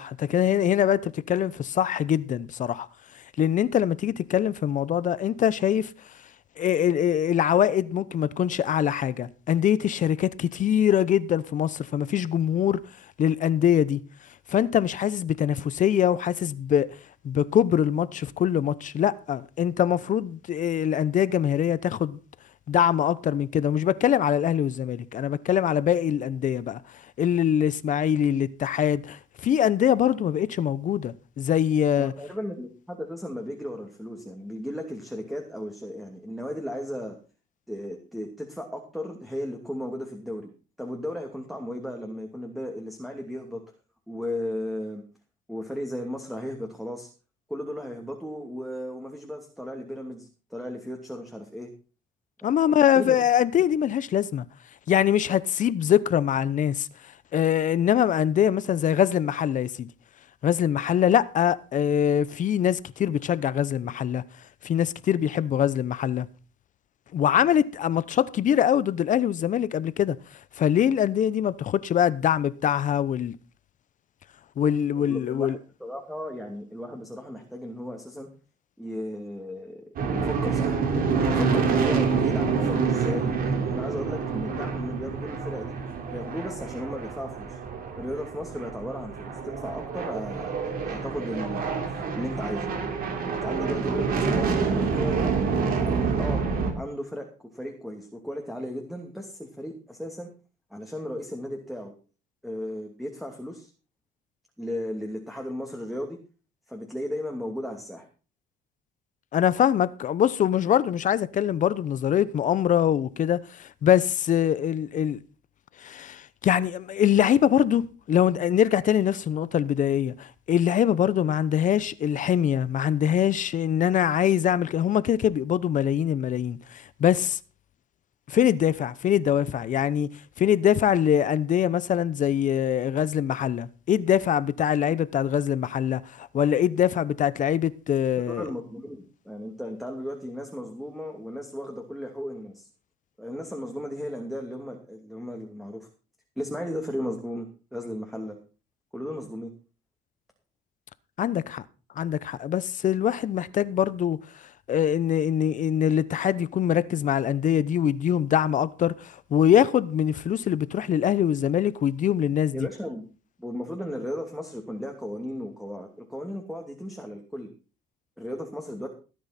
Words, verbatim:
انت كده هنا هنا بقى انت بتتكلم في الصح جدا بصراحة. لان انت لما تيجي تتكلم في الموضوع ده انت شايف ال- ال- العوائد ممكن ما تكونش اعلى حاجة. اندية الشركات كتيرة جدا في مصر، فما فيش جمهور للاندية دي. فانت مش حاسس بتنافسية وحاسس ب بكبر الماتش في كل ماتش. لا، انت مفروض الاندية الجماهيرية تاخد دعم اكتر من كده. ومش بتكلم على الاهلي والزمالك، انا بتكلم على باقي الاندية بقى، ال- الاسماعيلي، الاتحاد. في اندية برضو ما بقتش موجودة زي. هو تقريبا الاتحاد اساسا ما بيجري ورا الفلوس، يعني بيجيب لك الشركات او الش... يعني النوادي اللي عايزه ت... ت... تدفع اكتر هي اللي تكون موجوده في الدوري. طب والدوري هيكون طعمه ايه بقى لما يكون الب- الاسماعيلي بيهبط و... وفريق زي المصري هيهبط خلاص، كل دول هيهبطوا و... ومفيش بقى طالع لي بيراميدز، طالع لي فيوتشر، مش عارف ايه. اما ما في- كده. انديه دي ملهاش لازمه، يعني مش هتسيب ذكرى مع الناس. آه انما مع انديه مثلا زي غزل المحله يا سيدي. غزل المحله، لا، آه في ناس كتير بتشجع غزل المحله، في ناس كتير بيحبوا غزل المحله، وعملت ماتشات كبيره قوي ضد الاهلي والزمالك قبل كده. فليه الانديه دي ما بتاخدش بقى الدعم بتاعها وال وال وال, وال... الواحد بصراحة يعني الواحد بصراحة محتاج إن هو أساسا ي- يفكر صح، يفكر إن هو يدعم الفريق إزاي. يعني أنا عايز أقول لك إن الدعم اللي بياخدوه الفرقة دي بياخدوه بس عشان هما بيدفعوا فلوس. الرياضة في مصر بقت عبارة عن فلوس، تدفع أكتر ه- هتاخد ال- اللي أنت عايزه. أنت عندك دلوقتي الزمالك اه عنده فرق فريق كويس وكواليتي عالية جدا، بس الفريق أساسا علشان رئيس النادي بتاعه آه، بيدفع فلوس ل- للاتحاد المصري الرياضي، فبتلاقيه دايما موجود على الساحه. انا فاهمك. بص، ومش برضو مش عايز اتكلم برضو بنظريه مؤامره وكده، بس ال ال يعني اللعيبه برضو لو نرجع تاني لنفس النقطه البدائيه، اللعيبه برضو ما عندهاش الحميه، ما عندهاش ان انا عايز اعمل كده. هما كده كده بيقبضوا ملايين الملايين، بس فين الدافع؟ فين الدوافع؟ يعني فين الدافع لأندية مثلا زي غزل المحلة؟ ايه الدافع بتاع اللعيبة بتاعت غزل المحلة؟ ولا ايه الدافع بتاعت لعيبة دول آه، المظلومين، يعني انت انت عندك دلوقتي ناس مظلومه وناس واخده كل حقوق الناس. الناس المظلومه دي هي الانديه اللي هم اللي هم المعروفه. الاسماعيلي ده فريق مظلوم، غزل المحله، كل دول مظلومين. عندك حق، عندك حق، بس الواحد محتاج برضو آه، ان ان ان الاتحاد يكون مركز مع الانديه دي ويديهم دعم اكتر، وياخد من الفلوس اللي بتروح للاهلي والزمالك ويديهم للناس يا دي. باشا، والمفروض ان الرياضه في مصر يكون لها قوانين وقواعد، القوانين والقواعد دي تمشي على الكل. الرياضه في مصر دلوقتي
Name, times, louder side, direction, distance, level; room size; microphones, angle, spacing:
voice 1, 0.0-2.9 3.1-5.9 6.6-12.8 13.2-14.0 14.5-16.9 17.2-22.2 22.7-26.8 27.2-32.1 52.4-54.5 54.9-56.9 57.3-59.9 60.4-64.2 64.6-66.3 67.1-70.2 70.6-73.4 74.6-75.6 109.3-115.2 115.8-127.4 128.3-130.1 130.4-138.4 151.2-151.6 152.0-154.2 154.7-162.7, left 10 dB, 50° left, 0.8 m, -23 dB
voice 2, 32.0-37.2 37.7-40.5 40.8-43.6 44.1-45.0 45.5-47.1 47.5-51.7 52.4-53.2 75.0-78.3 78.8-79.8 80.1-80.8 81.3-85.8 86.1-87.6 88.0-92.7 93.4-95.2 95.7-96.5 96.8-97.3 97.5-100.3 100.7-101.9 102.4-103.7 104.6-106.2 106.7-108.1 138.1-139.0 139.2-142.7 143.2-145.9 146.4-148.4 148.9-149.5 162.5-163.0 163.4-167.5 168.2-168.9, equal, ahead, 2.6 m, -35 dB
sound 1, 80.0-96.7, right 5 dB, 60° right, 3.6 m, -27 dB
17.0 x 9.5 x 4.3 m
cardioid pair, 110°, 17 cm